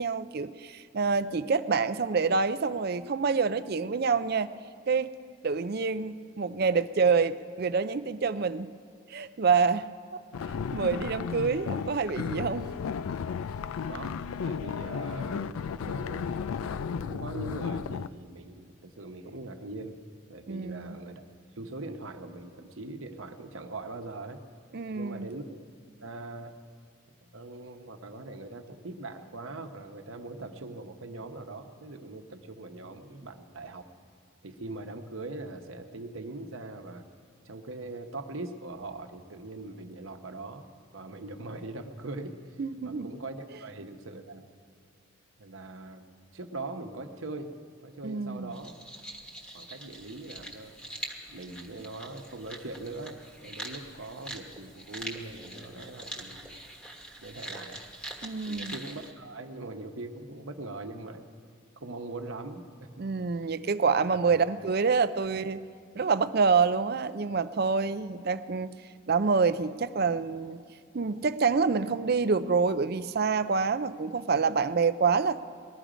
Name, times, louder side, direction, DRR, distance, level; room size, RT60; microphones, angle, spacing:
voice 1, 0.0-4.5 4.9-5.2 5.4-8.7 9.1-10.2 10.7-12.7 20.5-21.0 24.7-25.3 42.6-43.1 48.0-48.6 58.2-58.8 63.0-65.6 66.0-68.7 69.1-70.6 70.9-75.4, right 5 dB, 50° right, 13 dB, 0.5 m, -27 dB
sound 1, 10.3-18.1, left 6 dB, 90° left, 0.4 m, -34 dB
voice 2, 13.8-14.2 14.4-16.3 16.8-20.0 20.3-21.2 21.6-24.4 24.9-25.6 26.0-26.5 27.3-33.9 34.4-37.1 37.4-40.7 40.9-44.5 45.4-47.5 47.8-48.7 49.5-50.7 51.3-56.6 57.2-57.8 58.4-61.3 61.8-63.1 64.1-64.4 65.3-65.4, right 2 dB, 75° right, 6 dB, 1.0 m, -41 dB
sound 2, 48.5-59.1, right 1 dB, 5° left, 1.2 m, -43 dB
20.0 x 12.5 x 5.0 m, 2.1 s
head